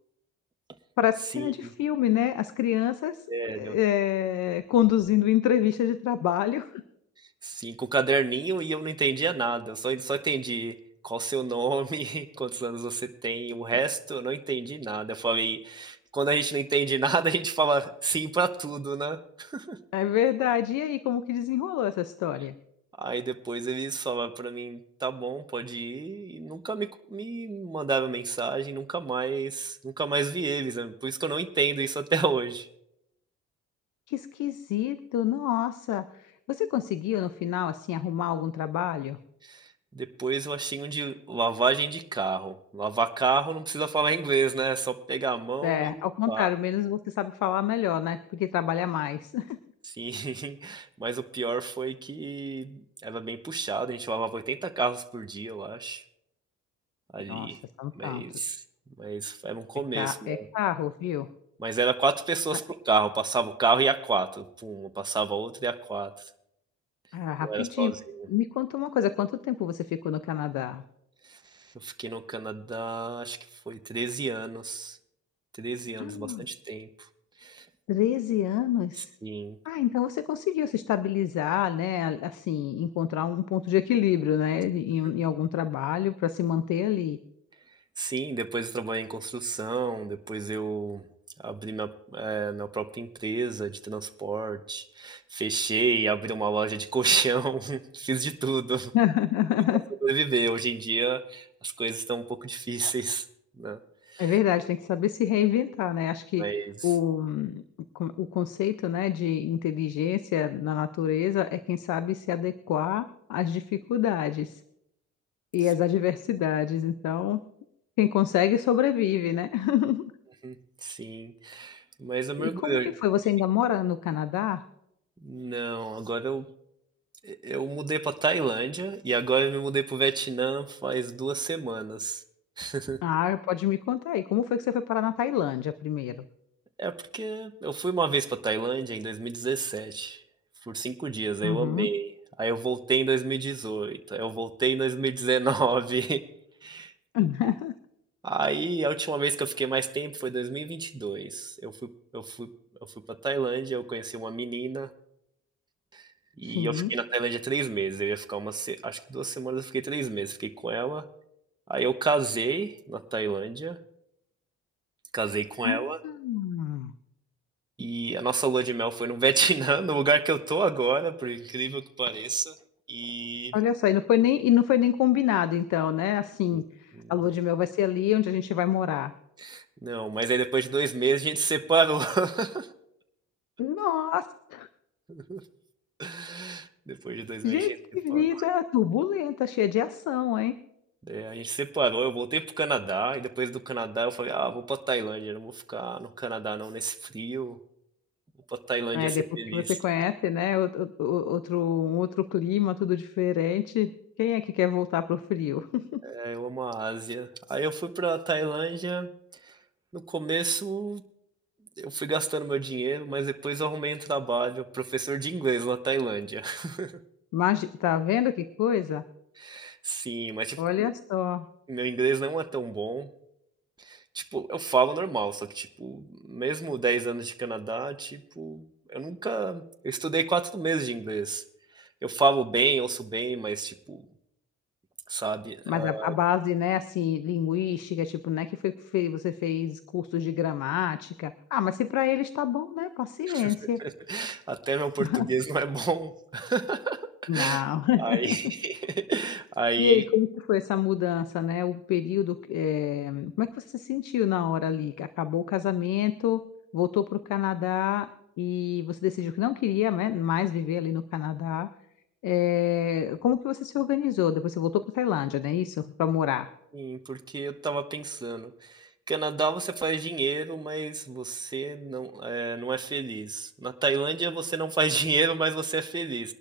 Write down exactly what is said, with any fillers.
Parece cena de Sim. filme, né, as crianças, É, não. eh, conduzindo entrevista de trabalho. Sim, com o caderninho e eu não entendia nada, eu só só entendi qual o seu nome, quantos anos você tem, o resto eu não entendi nada. Eu falei: "Quando a gente não entende nada, a gente fala sim pra tudo, né". É verdade. E aí, como que desenrolou essa história? Aí depois eles falaram pra mim: "Tá bom, pode ir", e nunca me co me mandaram mensagem, nunca mais nunca mais vi eles, né, por isso que eu não entendo isso até hoje. Que esquisito, nossa. Você conseguiu no final, assim, arrumar algum trabalho? Depois eu achei um de lavagem de carro. Lavar carro não precisa falar inglês, né, é só pegar a mão É, e ao pá. contrário, menos você sabe falar melhor, né, porque trabalha mais. Sim, mas o pior foi que era bem puxado, a gente lavava oitenta carros por dia, eu acho. Nossa, Ali, são tantos. mas mas era um É ca começo, é né. carro, viu. Mas era quatro pessoas por carro, passava o carro e ia quatro, pum, passava outro, ia quatro. Ah, Eu era rapidinho. sozinho. Me conta uma coisa, quanto tempo você ficou no Canadá? Eu fiquei no Canadá, acho que foi treze anos. treze anos, bastante tempo. treze anos? Sim. Ah, então você conseguiu se estabilizar, né, a assim, encontrar um ponto de equilíbrio, né, em em algum trabalho pra se manter ali. Sim, depois eu trabalhei em construção, depois eu abri minha eh, minha própria empresa de transporte, fechei, abri uma loja de colchão, fiz de tudo, tudo pra sobreviver. Hoje em dia as coisas estão um pouco difíceis, né. É verdade, tem que saber se reinventar, né. Acho que Mas o o con o conceito, né, de inteligência na natureza é quem sabe se adequar às dificuldades e às Sim. adversidades. Então, quem consegue sobrevive, né. Uhum, sim. Mas eu E como que mergulhei foi? Você ainda mora no Canadá? Não, agora eu e eu mudei pra Tailândia e agora eu me mudei para o Vietnã faz duas semanas. Ah, pode me contar aí, como foi que você foi parar na Tailândia primeiro? É porque eu fui uma vez pra Tailândia em dois mil e dezessete, por cinco dias, aí eu Uhum. amei. Aí eu voltei em dois mil e dezoito, aí eu voltei em dois mil e dezenove. Aí a última vez que eu fiquei mais tempo foi dois mil e vinte e dois. Eu fui eu fui eu fui pra Tailândia, eu conheci uma menina e eu fiquei na Sim. Tailândia três meses, eu ia ficar uma se acho que duas semanas, eu fiquei três meses, fiquei com ela, aí eu casei na Tailândia casei com ela Ah. e a nossa lua de mel foi no Vietnã, no lugar que eu tô agora, por incrível que pareça, e Olha só, e não foi nem e não foi nem combinado então, né, assim, a lua de mel vai ser ali onde a gente vai morar. Não, mas aí depois de dois meses a gente separou. Nossa. Depois de dois meses a Gente, gente que separou. vida turbulenta, cheia de ação, hein. É, a gente separou, eu voltei para o Canadá e depois do Canadá eu falei: "Ah, vou pra Tailândia, não vou ficar no Canadá não, nesse frio, vou pra Tailândia É, ser depois que você feliz". conhece, né, o o o outro um outro clima, tudo diferente, quem é que quer voltar para o frio? É, eu amo a Ásia. Aí eu fui pra Tailândia, no começo eu fui gastando meu dinheiro, mas depois eu arrumei um trabalho, professor de inglês na Tailândia. Magi tá vendo que coisa? Sim, mas tipo, Olha só. meu inglês não é tão bom. Tipo, eu falo normal, só que tipo, mesmo dez anos de Canadá, tipo, eu nunca eu estudei quatro meses de inglês. Eu falo bem, ouço bem, mas tipo, sabe, Mas a a hã base, né, assim, linguística, tipo, não é que foi fe você fez cursos de gramática. Ah, mas se pra eles tá bom, né, paciência. Até meu português não é bom. Não. Aí E aí, aí como que foi essa mudança, né, o período, eh, como é que você se sentiu na hora ali, que acabou o casamento, voltou para o Canadá e você decidiu que não queria, né, mais viver ali no Canadá, eh, como que você se organizou? Depois você voltou pra Tailândia, não é isso? Pra morar. Sim, porque eu estava pensando, Canadá você faz dinheiro, mas você não, eh, não é feliz. Na Tailândia você não faz dinheiro, mas você é feliz.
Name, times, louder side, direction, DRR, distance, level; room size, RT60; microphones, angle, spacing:
voice 1, 1.0-3.2 3.6-6.8 19.9-22.5 34.1-39.2 45.6-49.6 57.3-58.5 59.9-61.3 67.1-67.9 68.3-70.8 76.0-76.4 77.9-79.1 79.6-87.2 98.9-99.8 104.2-106.4 106.8-107.6 107.9-114.6 115.5-117.4 118.0-120.0 122.4-124.6 133.0-136.1 141.4-141.9 147.1-147.7 156.4-156.9 165.6-166.9 173.5-179.1 183.6-184.7 187.4-190.6 198.9-203.9 204.2-206.0 217.3-219.0 220.6-221.5 235.7-243.8 245.0-245.3 247.3-248.4 249.8-256.4 256.7-258.1 258.4-261.7 262.2-266.5, left 11 dB, 85° left, 12 dB, 0.6 m, -27 dB
voice 2, 3.3-3.7 7.4-10.7 11.0-19.8 23.0-32.7 39.4-46.0 46.3-46.5 49.9-56.0 57.1-57.6 58.0-58.6 59.0-60.5 61.6-66.1 67.4-68.3 71.3-71.4 71.8-73.4 73.7-75.0 75.6-76.9 77.4-77.7 79.2-79.6 88.0-91.0 91.4-98.9 100.0-103.2 103.6-103.8 104.1-104.4 106.4-106.9 120.4-120.6 120.8-122.9 125.2-126.5 127.2-132.2 132.6-133.0 136.8-140.2 140.7-142.1 142.4-146.2 146.6-146.9 147.4-147.5 148.2-152.5 153.2-154.9 155.9-156.0 156.4-161.0 161.7-163.8 165.1-166.0 167.8-172.5 172.9-173.5 176.5-176.6 177.2-177.3 179.4-182.7 185.1-185.4 186.0-187.8 188.1-188.4 191.0-197.6 198.5-199.8 206.0-209.1 209.4-209.6 209.9-211.0 211.8-216.9 219.4-220.9 221.7-223.1 223.8-231.4 231.7-234.0 235.1-236.2 243.3-243.5 243.8-247.0 247.3-247.6 248.0-250.0 266.7-276.3, right 4 dB, 15° right, 6 dB, 0.9 m, -29 dB
22.5 x 11.5 x 2.5 m, 0.77 s
cardioid pair, 90°, 30 cm